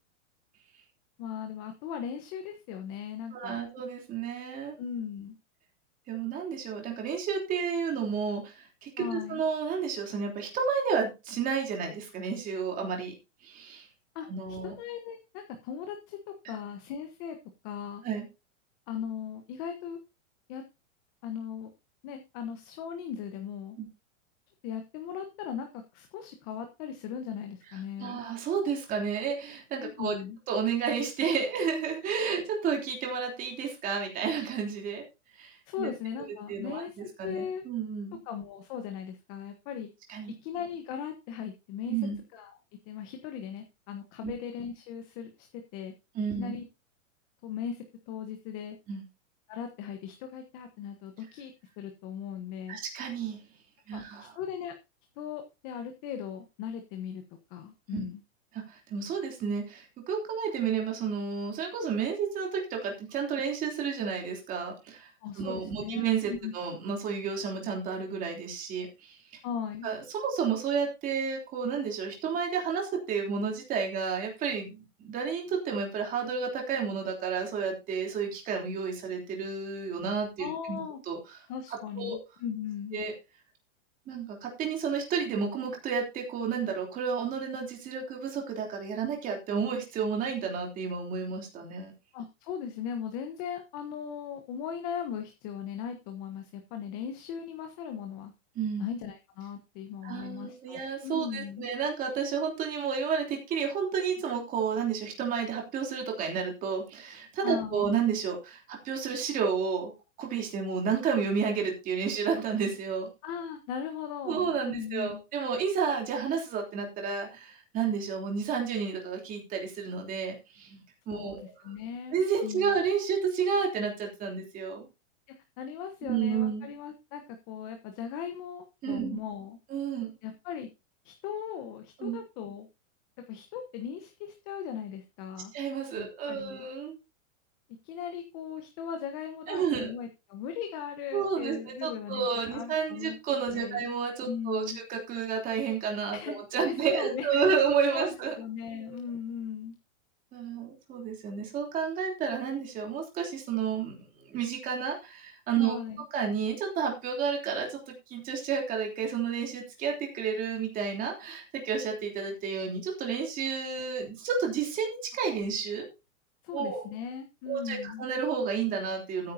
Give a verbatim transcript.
まあ、でも、あとは練習ですよね、なんか。まあ、そうですね。うん。でもなんでしょう、なんか練習っていうのも、結局はい。その、なんでしょう、そのやっぱ人前ではしないじゃないですか、練習をあまり。あ、あ人前ので、なんか友達とか先生とか、はい。あの、意外とやあの、ね、あの、少人数でも、うん。ちょっとやってもらったら、なんか少し変わったりするんじゃないですかね。ああ、そうですかね。え、なんかこう、ちょうん。っとお願いして「ちょっと聞いてもらっていいですか？」みたいな感じで、やってそうですね、なんみるっていうのはありか面接ですかね。うんうん。とかもそうじゃないですか。やっぱり、確かに。いきなりガラって入って面接うん。官いて、ま、ひとりでね、あの、うん。壁で練習するしてて、うん。いきなり、こう面接当日でうん。ガラって入って人がいたってなるとドキってすると思うんで、確かに。いや。やっぱ人でね人である程度慣れてみるとか、うん。うん。あ、でもそうですね。よくよく考えてみれば、その、それこそ面接の時とかってちゃんと練習するじゃないですか。あ、その、そうです模擬ね。面接うん。の、ま、そういう業者もちゃんとあるぐらいですし。はい。なんか、そもそもそうやって、こうなんでしょう、人前で話すっていうもの自体が、やっぱり誰にとってもやっぱりハードルが高いものだから、そうやってそういう機会も用意されてるよなっていう、今ちょっあとあ、確ハッかに。とうんうん。して、なんか勝手にそのひとりで黙々とやって、こうなんだろう、これは己の実力不足だからやらなきゃって思う必要もないんだなって今思いましたね。あ、そうですね。もう全然、あの、思い悩む必要はね、ないと思います。やっぱね、練習に勝るものはうん。ないんじゃないかなって今思いああ、いました。や、そうですうん。ね。なんか私ほんとにもう今までてっきりほんとにいつもこうなんでしょう、人前で発表するとかになると、ただこうはい。なんでしょう、発表する資料をコピーしてもう何回も読み上げるっていう練習だったんですよ。ああ、なるほど。そうなんですうんうん。よ。でもいざ、じゃあ話すぞってなったら、なんでしょう、もうにさんじゅうにんとかが聞いたりするので、もそうですうね。全然違う、うん。練習と違うってなっちゃってたんですよ。いや、なりますうよね、分かん。ります。なんかこうやっぱジャガイモとうん。も、うん。やっぱり人を人だうん。と、やっぱ人って認識しちゃうじゃないですか。しちゃいます。うやっぱり。ーん。いきなりこう人はジャガイモだって思えても無理があるっていうそうですね、ちょっ部分はね、とにさんじゅあると思っっこのジャガイて。モはちょっと収うん。穫が大変かなと思っちゃって、ですよね。うん、思いまそうですよす。ね。うんうん。うん、そうですよね。そう考えたらなんでしょう、もう少しその身近な、あの、子はい。とかにちょっと発表があるからちょっと緊張しちゃうから一回その練習付き合ってくれるみたいな、さっきおっしゃっていただいたように、ちょっと練習ちょっと実践に近い練習を、そうですね。うもうちょいん。重ねる方がいいんだなっていうの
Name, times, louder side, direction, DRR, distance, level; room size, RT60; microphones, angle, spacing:
voice 1, 1.2-3.6 4.8-5.3 9.0-9.4 14.1-14.3 14.6-16.2 16.5-17.4 17.6-18.0 18.9-20.0 20.5-20.6 21.2-21.7 22.0-23.8 24.6-28.2 29.8-30.4 35.7-37.7 38.3-39.9 40.4-42.0 42.3-42.5 42.9-45.9 46.3-46.6 47.4-48.8 49.5-52.8 53.9-54.7 55.2-57.2 57.5-58.2 65.2-66.5 69.4-69.9 80.4-81.0 81.5-83.0 92.1-98.3 98.8-101.7 107.4-107.9 113.2-115.2 121.1-122.2 122.4-122.8 125.3-129.6 130.2-130.7 131.0-132.7 133.2-135.5 136.0-136.6 137.8-143.2 143.5-143.9 144.2-144.8 146.1-146.4 146.7-147.5 147.9-148.1 148.4-149.8 155.6-156.0 166.4-168.0, left 8 dB, 30° left, 6 dB, 1.2 m, -38 dB
voice 2, 3.3-4.8 6.1-13.1 13.4-13.9 14.3-14.7 18.0-18.2 23.8-23.9 28.0-30.1 30.5-35.0 35.4-36.2 36.5-36.8 37.2-38.2 40.1-40.3 41.9-42.2 44.2-44.3 46.1-46.5 48.9-49.0 52.7-53.4 53.9-54.3 57.9-58.0 58.5-65.1 65.4-69.2 69.8-80.8 81.1-81.4 82.0-82.2 82.9-83.1 84.1-91.9 98.5-98.9 100.0-109.9 110.2-113.1 114.3-121.7 122.1-124.9 126.0-126.6 128.8-129.2 129.7-130.1 132.0-132.2 135.5-137.0 139.5-139.9 141.1-144.6 144.9-148.3 148.7-149.0 150.3-153.9 154.3-155.7 156.1-165.8 166.5-166.9 167.5-169.3, right 6 dB, 20° right, 1 dB, 3.2 m, -31 dB
14.0 x 9.4 x 2.8 m, 0.27 s
supercardioid pair, 165°, 39 cm